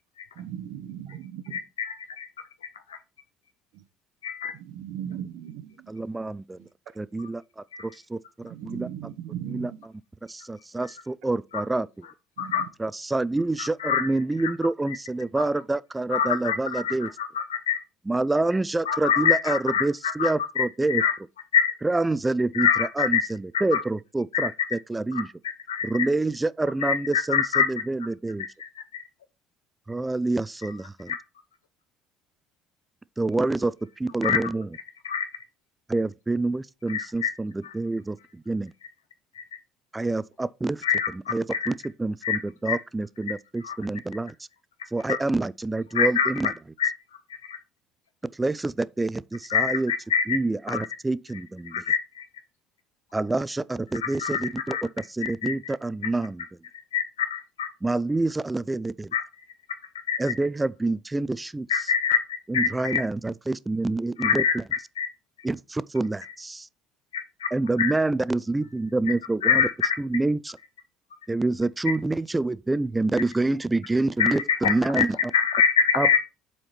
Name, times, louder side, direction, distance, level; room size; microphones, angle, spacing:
voice 1, 0.4-1.6 4.7-5.7 8.5-9.7 12.4-12.5, right 10 dB, 65° right, 0.8 m, -37 dB
voice 2, 1.5-2.3 2.9-3.0 4.2-4.6 7.2-7.3 7.7-7.9 11.5-11.6 12.4-12.7 13.6-14.1 14.4-14.5 14.9-15.0 15.4-15.5 16.1-17.8 18.9-21.1 21.5-21.7 22.5-23.3 23.7-23.8 24.3-24.7 25.1-26.1 26.8-27.7 28.4-29.0 31.1-31.2 34.2-34.4 35.0-35.3 36.9-37.3 37.6-37.7 39.3-39.4 40.8-41.7 42.2-42.4 42.6-42.8 43.3-43.8 45.1-45.2 45.9-46.5 46.8-47.2 47.5-47.6 49.5-50.4 50.7-50.9 51.6-52.3 54.0-55.7 56.0-56.1 56.9-57.7 59.1-59.2 60.1-60.2 61.7-63.0 64.2-65.1 66.2-66.3 67.1-67.5 67.8-67.9 69.4-70.0 71.9-72.0 74.2-75.1 75.3-76.2, left 7 dB, 85° left, 0.5 m, -26 dB
voice 3, 5.9-6.6 7.0-8.9 9.4-9.9 10.3-11.9 12.8-17.1 18.1-21.0 21.8-22.7 23.0-25.3 25.8-27.4 27.7-28.5 29.9-31.1 33.2-34.7 35.9-38.7 39.9-40.8 41.3-44.3 44.9-46.5 48.3-49.9 50.3-51.8 53.1-54.8 55.1-56.4 57.8-59.1 60.2-61.7 62.5-64.4 65.4-66.7 67.5-69.7 70.0-70.5 71.3-75.2 76.0-76.1, right 2 dB, 15° right, 0.4 m, -27 dB
7.7 x 4.4 x 4.2 m
hypercardioid pair, 60°, 0 cm